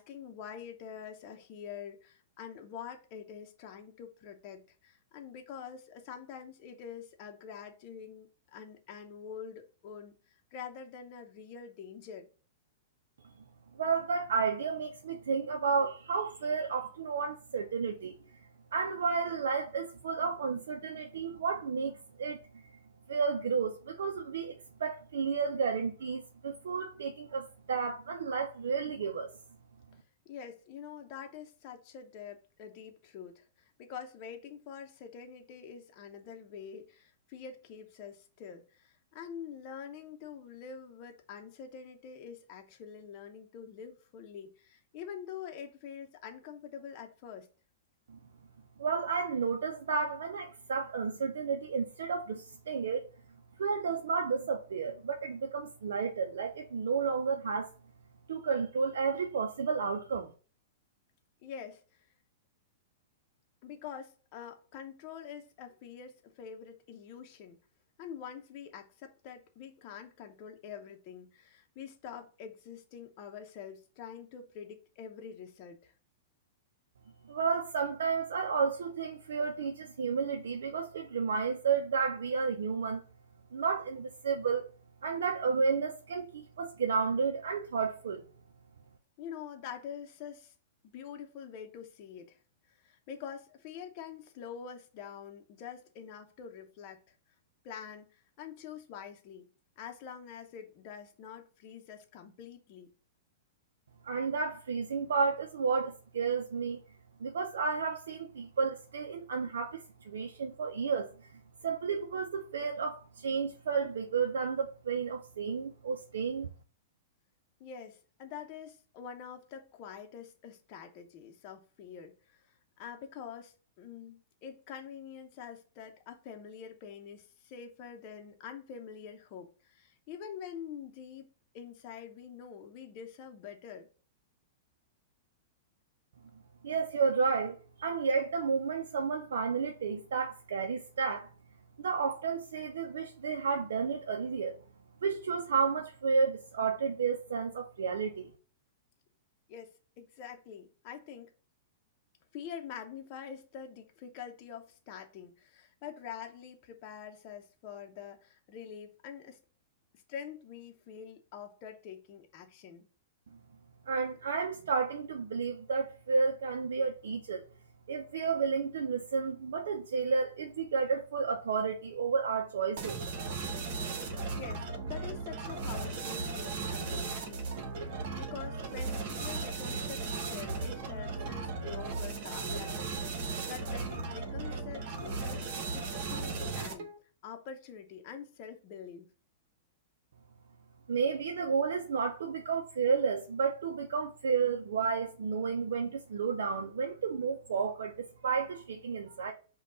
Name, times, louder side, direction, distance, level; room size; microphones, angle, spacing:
voice 1, 0.0-12.3 30.3-47.5 61.4-62.1 63.6-67.6 68.0-75.9 89.2-90.5 90.8-92.4 92.7-97.1 97.6-99.5 99.8-102.9 117.6-133.9 149.5-149.7 150.0-151.3 152.3-159.4 160.1-162.9 173.9-174.1 174.3-185.4 185.7-186.9 187.2-189.1, left 8 dB, 45° left, 0.7 m, -46 dB
voice 2, 13.7-18.1 18.7-22.4 23.1-29.3 48.1-48.2 48.8-53.1 53.6-57.7 58.3-60.3 77.2-83.0 83.5-84.6 85.0-88.2 104.0-106.8 107.2-116.5 136.6-141.3 141.8-144.6 145.0-148.3 163.9-167.4 167.9-173.0 190.9-199.3, right 5 dB, 80° right, 0.5 m, -32 dB
sound 1, 172.8-187.0, right 3 dB, 55° right, 1.0 m, -36 dB
5.2 x 2.3 x 3.9 m
hypercardioid pair, 120°, 0 cm